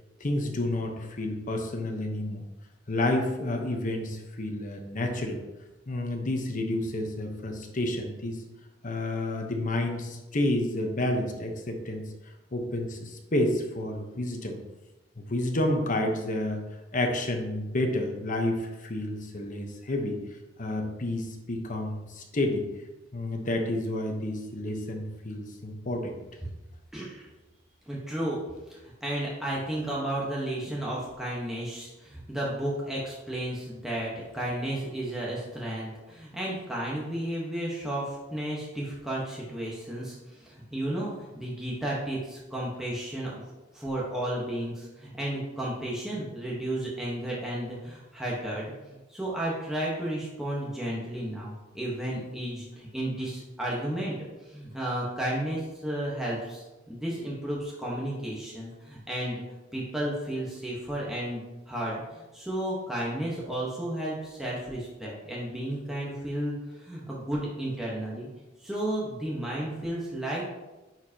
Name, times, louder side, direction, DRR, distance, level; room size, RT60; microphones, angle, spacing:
voice 1, 0.2-2.4 2.9-5.4 5.9-8.4 8.8-12.0 12.5-14.6 15.2-16.6 16.9-20.2 20.6-22.7 23.1-26.2, left 1 dB, 45° left, 3 dB, 1.0 m, -30 dB
voice 2, 26.9-27.2 27.9-28.4 28.7-43.3 43.7-54.1 54.5-59.4 59.7-61.4 61.7-68.3 68.6-70.4, right 1 dB, 5° right, -6 dB, 1.2 m, -33 dB
9.4 x 4.6 x 2.9 m, 1.1 s
head